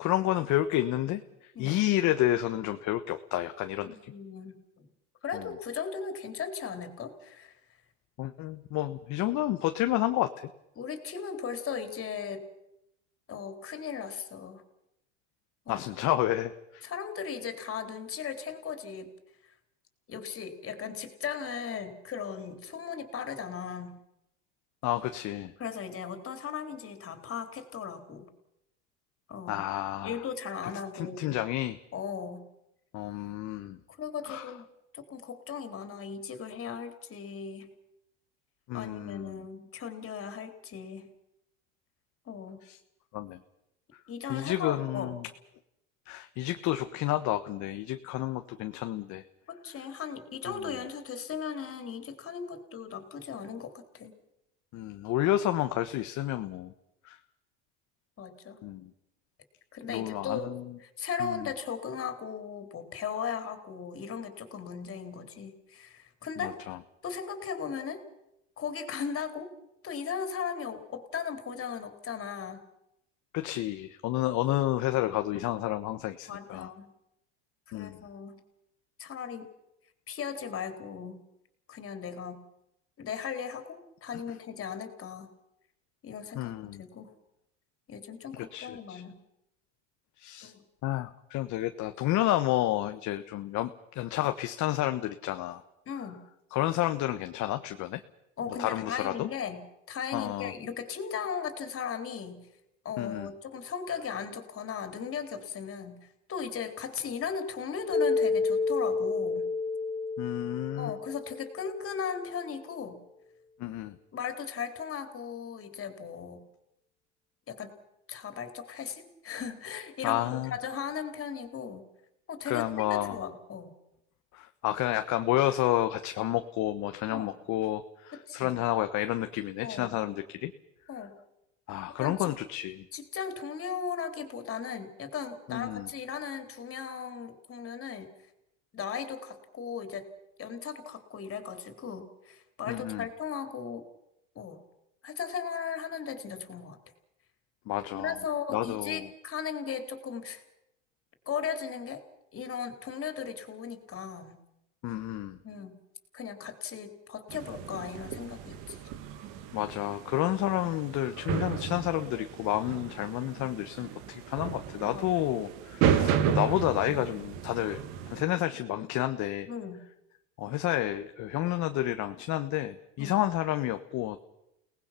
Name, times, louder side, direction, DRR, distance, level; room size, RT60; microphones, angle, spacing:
voice 1, 0.0-4.1 8.2-10.5 15.7-16.9 24.8-25.5 29.5-30.2 30.6-31.8 32.9-33.8 34.2-34.5 38.7-39.3 42.6-42.8 43.1-43.4 44.3-45.3 46.1-49.2 54.7-56.7 57.0-57.2 58.6-58.9 59.9-60.6 61.2-61.5 66.4-66.8 73.3-76.7 77.7-78.0 86.3-86.8 88.5-89.0 90.2-90.5 90.8-95.6 96.5-98.0 98.5-99.3 100.1-100.5 103.0-103.3 110.2-110.9 113.6-114.0 120.0-120.5 122.5-123.2 124.3-130.5 131.7-132.8 135.5-135.9 142.7-143.1 147.7-148.2 148.5-149.1 154.8-155.4 159.5-169.5 170.4-174.2, left 14 dB, 50° left, 8 dB, 1.4 m, -30 dB
voice 2, 3.8-4.9 5.2-7.6 10.8-12.5 13.3-14.6 15.7-15.9 16.8-19.1 20.1-24.0 25.6-28.3 29.3-29.7 30.0-31.4 31.9-32.5 33.9-34.7 34.9-37.7 38.7-41.1 42.3-42.6 44.1-45.2 49.5-54.2 58.2-58.6 59.7-60.6 60.8-66.6 67.0-68.0 68.6-69.5 69.8-72.7 76.3-76.9 77.7-78.4 79.0-79.5 80.1-81.2 81.7-82.5 83.0-85.3 86.0-87.1 87.9-89.2 90.4-90.6 95.9-96.3 98.4-102.5 102.8-109.5 110.8-113.0 114.1-116.5 117.5-117.8 118.1-121.9 122.3-123.7 127.1-127.3 128.1-128.5 129.6-130.0 130.9-131.2 131.9-132.3 132.9-138.1 138.7-140.1 140.4-143.9 144.4-144.6 145.0-146.8 147.9-150.4 151.3-152.0 152.3-154.4 155.4-155.8 156.1-158.8 164.9-165.1 169.5-169.9 173.0-173.3, left 7 dB, 35° left, 7 dB, 3.9 m, -37 dB
Mallet percussion, 107.9-112.1, left 4 dB, 15° left, 5.2 m, -30 dB
sound 1, 157.3-168.2, right 8 dB, 65° right, 2.2 m, -33 dB
29.5 x 19.0 x 6.0 m, 0.84 s
hypercardioid pair, 95°, 37 cm